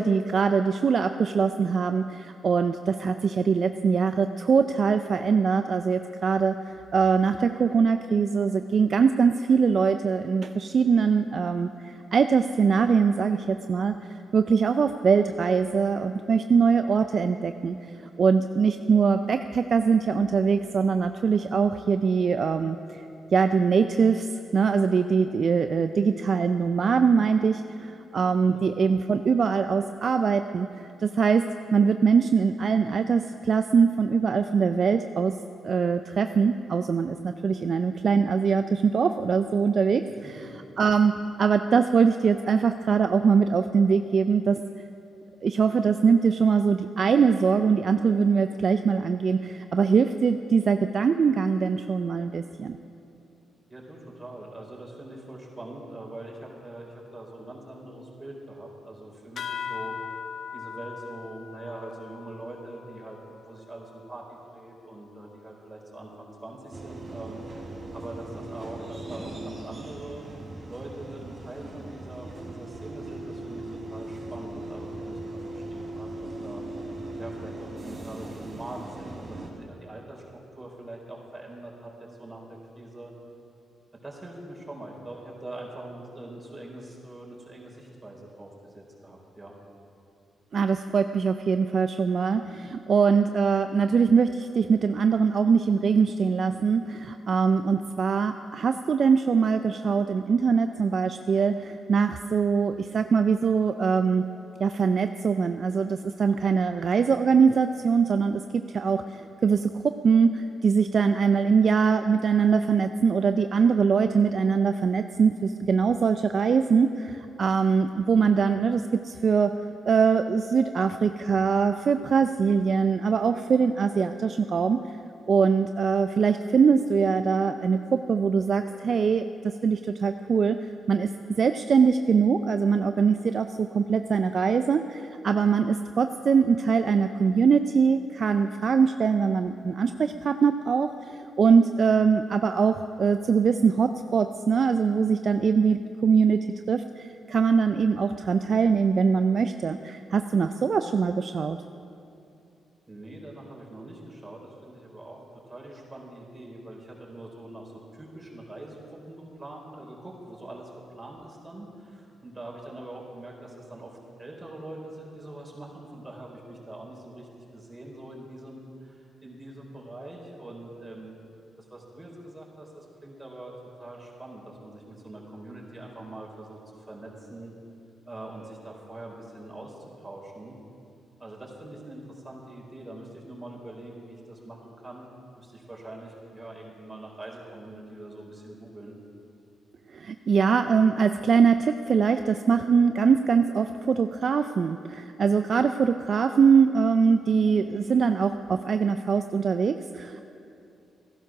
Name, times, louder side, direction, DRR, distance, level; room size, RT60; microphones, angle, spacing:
voice 1, 0.0-17.8 18.2-22.8 23.3-31.4 31.7-35.3 35.6-40.0 40.8-44.6 45.4-52.8 90.5-104.2 104.6-119.5 119.9-125.0 125.3-130.6 130.9-131.1 131.4-151.6 189.9-200.2, right 6 dB, 55° right, 8 dB, 0.4 m, -23 dB
voice 2, 40.1-40.5 53.7-60.2 60.5-70.2 70.7-75.2 75.5-76.6 77.2-80.2 80.5-83.1 84.0-89.6 152.9-155.2 155.5-171.2 171.6-173.5 173.8-177.5 178.1-180.6 181.2-185.1 185.4-189.0, right 2 dB, 20° right, -2 dB, 4.1 m, -43 dB
sound 1, 59.4-64.3, left 7 dB, 65° left, 0.5 m, -39 dB
sound 2, 66.7-79.5, right 2 dB, 40° right, 3.5 m, -39 dB
15.0 x 11.0 x 6.0 m, 2.6 s
cardioid pair, 65°, 0 cm